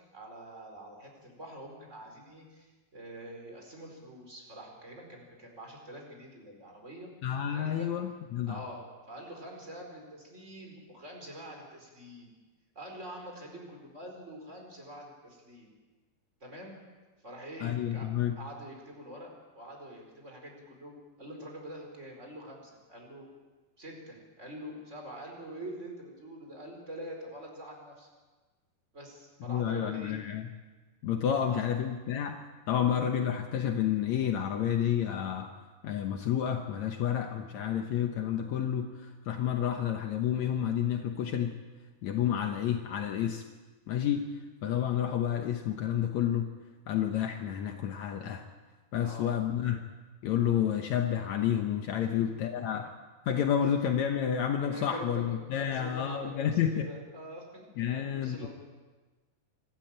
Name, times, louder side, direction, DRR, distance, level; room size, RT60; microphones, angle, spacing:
voice 1, 0.1-7.1 7.5-8.0 8.5-12.3 12.7-15.7 16.4-16.8 17.2-20.9 21.2-23.3 23.8-28.1 28.9-30.2 31.4-31.6 49.0-49.4 52.0-52.2 52.8-52.9 54.7-58.5, right 1 dB, 15° right, 1 dB, 4.5 m, -45 dB
voice 2, 7.2-8.6 17.6-18.4 29.5-30.5 31.0-32.4 32.7-35.5 35.8-41.5 42.0-43.4 43.9-44.3 44.6-46.5 46.9-48.4 48.9-49.9 50.2-52.9 53.2-56.9 57.8-58.5, left 9 dB, 75° left, 4 dB, 1.6 m, -30 dB
25.0 x 13.5 x 8.8 m, 1.3 s
omnidirectional pair, 4.7 m